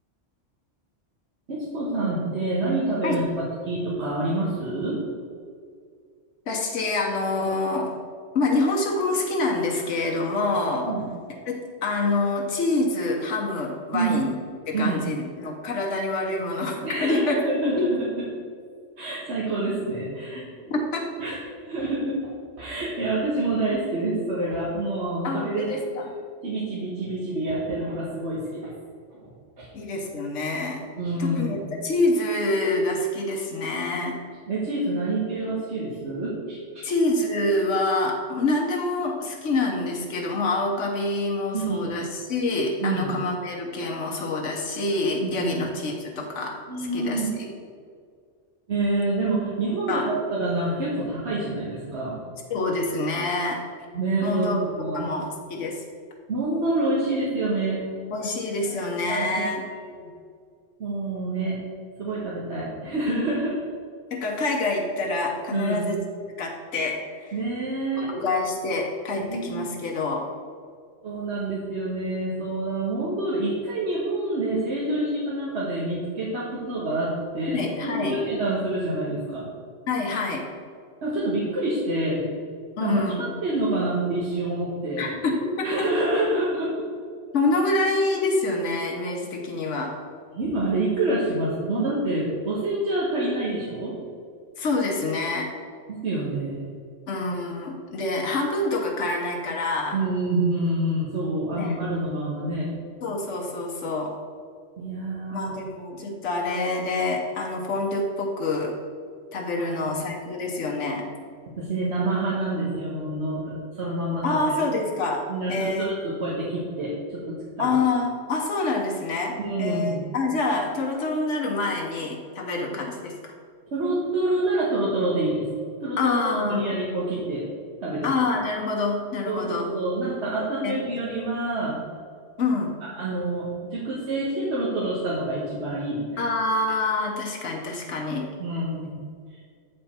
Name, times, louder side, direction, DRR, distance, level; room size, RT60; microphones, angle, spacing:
voice 1, 1.5-3.3 3.7-5.0 10.7-11.0 13.9-14.2 14.7-15.0 16.8-18.0 19.0-20.7 21.2-22.2 22.6-25.7 26.4-28.7 29.1-29.3 29.6-29.7 31.0-31.6 34.5-36.9 41.5-42.0 42.8-43.1 45.2-45.6 46.7-47.3 48.7-52.2 53.9-55.1 56.3-57.8 58.6-58.7 59.1-59.5 59.8-60.1 60.8-61.6 62.0-63.6 65.5-65.9 67.3-68.1 69.3-69.7 71.0-79.5 81.0-82.2 82.8-85.1 85.6-86.9 90.3-93.9 96.0-96.7 99.9-102.7 104.8-105.8 109.6-110.0 111.6-114.5 115.3-117.7 119.4-120.0 123.7-125.5 125.8-127.4 127.8-128.1 129.3-131.8 132.9-136.2 138.4-138.9, right 2 dB, 65° right, -7 dB, 1.5 m, -27 dB
voice 2, 6.5-8.0 8.3-10.9 11.5-11.6 11.8-14.4 14.7-17.4 17.6-18.0 20.7-21.1 25.2-26.1 29.7-30.8 31.2-34.2 36.8-46.6 46.9-47.5 49.9-50.1 52.5-53.6 54.2-54.6 54.9-55.8 58.1-59.6 64.1-66.0 66.4-67.3 68.0-70.3 77.5-78.2 79.9-80.4 82.8-83.3 85.0-85.7 87.3-89.9 94.6-95.5 97.1-100.0 101.5-101.8 103.0-104.1 105.3-108.7 109.3-111.0 114.2-115.2 115.5-115.9 117.6-123.1 126.0-126.8 128.0-129.7 130.6-131.0 132.4-132.7 136.2-138.3, left 2 dB, 85° left, -1 dB, 1.3 m, -26 dB
7.8 x 5.0 x 4.3 m, 2.1 s
omnidirectional pair, 1.2 m